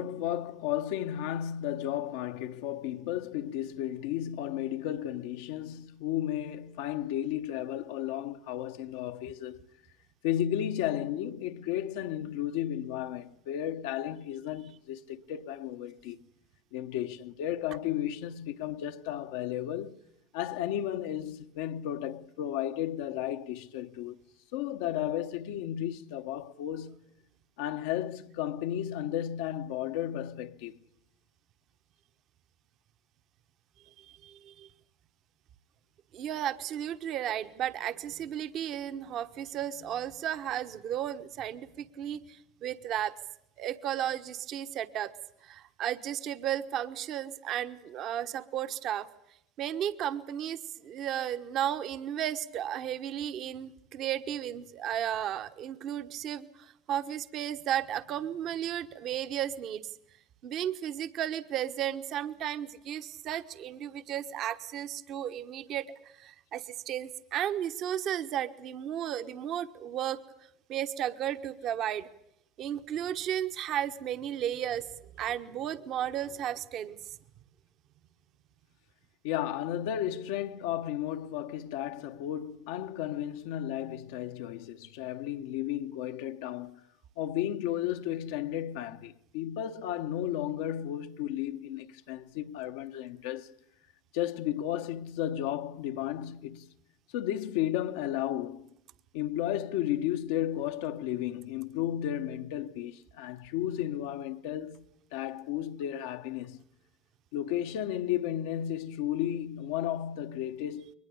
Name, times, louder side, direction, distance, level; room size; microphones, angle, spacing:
voice 1, 0.0-9.7 10.2-16.2 16.7-20.0 20.3-24.1 24.5-27.0 27.6-30.7 79.2-86.8 87.2-93.5 94.1-96.7 97.1-98.7 99.1-104.8 105.1-106.6 107.3-110.9, left 11 dB, 75° left, 1.0 m, -33 dB
voice 2, 34.0-34.7 36.1-43.1 43.6-45.1 45.4-49.1 49.6-59.9 60.4-65.9 66.2-70.2 70.7-72.1 72.6-74.9 75.2-76.9, right 10 dB, 50° right, 1.3 m, -34 dB
22.5 x 20.5 x 8.4 m
hypercardioid pair, 95°, 0 cm